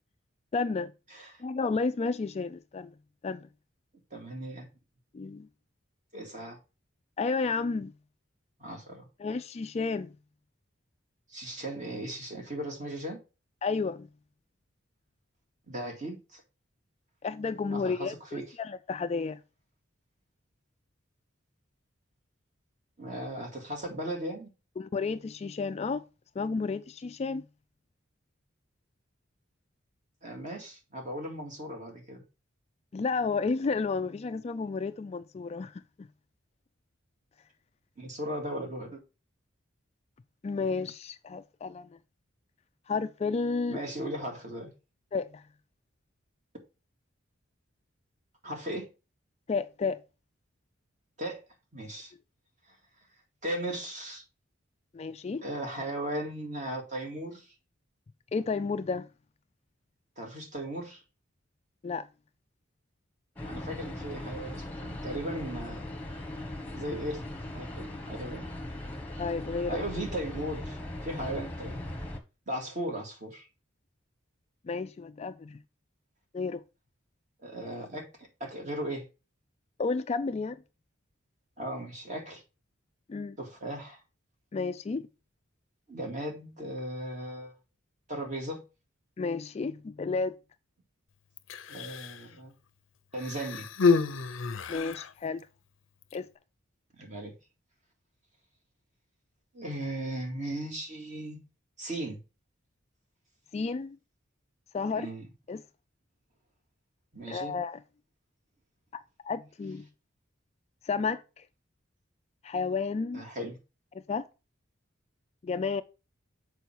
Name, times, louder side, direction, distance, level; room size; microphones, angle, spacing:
voice 1, 0.5-0.9 1.4-2.9 3.2-3.5 5.1-5.5 7.2-7.9 9.2-10.1 13.6-14.1 17.2-19.4 24.8-26.0 26.4-27.4 32.9-36.1 40.4-42.0 42.9-43.8 45.1-45.4 49.5-50.0 54.9-55.4 58.3-59.1 61.8-62.1 69.2-69.8 74.6-75.6 76.3-76.6 79.8-80.6 83.1-83.4 84.5-85.1 89.2-90.4 94.7-95.5 96.1-96.3 103.5-104.0 104.7-105.1 105.5-105.6 107.3-107.8 108.9-109.9 110.8-111.5 112.4-113.2 114.1-114.3 115.4-115.8, left 4 dB, 30° left, 0.3 m, -32 dB
voice 2, 1.1-1.4 4.1-4.7 6.1-6.6 8.6-9.1 11.3-13.2 15.7-16.4 17.7-18.4 23.0-24.5 30.2-32.2 38.0-39.0 43.7-44.7 48.4-48.9 51.2-51.4 51.7-52.1 52.7-52.8 53.4-54.2 55.4-57.5 60.2-61.0 63.4-65.8 66.7-68.6 69.7-70.8 71.0-71.9 72.5-73.5 77.4-79.1 81.6-82.4 83.4-84.0 85.9-87.5 88.1-88.6 91.7-92.5 93.1-93.7 96.9-97.3 99.5-101.4 101.8-102.2 104.9-105.2 107.1-107.5 113.1-113.6, right 1 dB, 40° right, 2.2 m, -37 dB
sound 1, 63.4-72.2, left 1 dB, 10° left, 1.2 m, -39 dB
Human voice, 91.4-92.3 93.2-95.1 96.0-96.2, left 4 dB, 75° left, 0.6 m, -28 dB
6.8 x 4.8 x 4.5 m
head